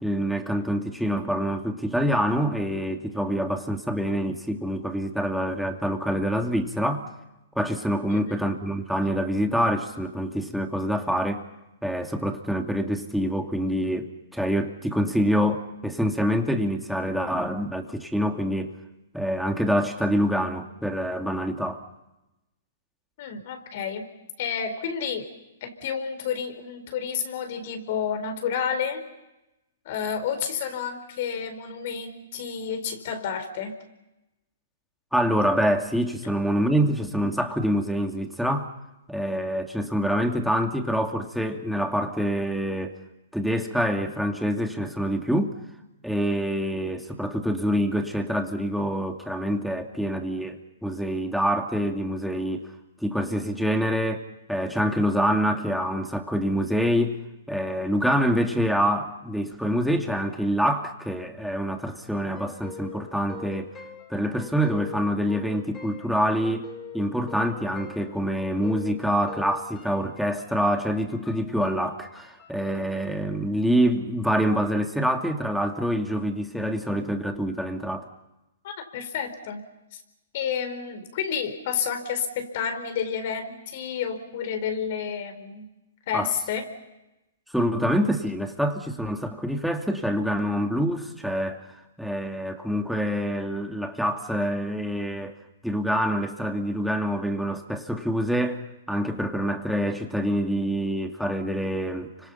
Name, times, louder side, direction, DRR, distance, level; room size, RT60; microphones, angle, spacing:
voice 1, 0.0-7.1 7.6-11.4 11.8-18.7 19.1-21.8 35.1-38.7 39.1-43.0 43.3-45.6 46.0-52.7 53.0-54.2 54.5-57.2 57.5-63.7 64.1-66.7 66.9-78.1 86.1-86.3 87.5-91.7 92.0-95.3 95.6-98.6 98.9-102.3, equal, ahead, 4 dB, 2.4 m, -26 dB
voice 2, 8.1-8.4 23.2-24.1 24.4-25.3 25.6-29.0 29.8-33.7 78.6-79.6 79.9-80.0 80.3-85.7 86.1-86.6, left 7 dB, 50° left, 8 dB, 4.6 m, -30 dB
sound 1, 62.1-73.1, left 6 dB, 15° left, 3.7 m, -45 dB
30.0 x 26.0 x 5.8 m, 0.96 s
hypercardioid pair, 135°, 0 cm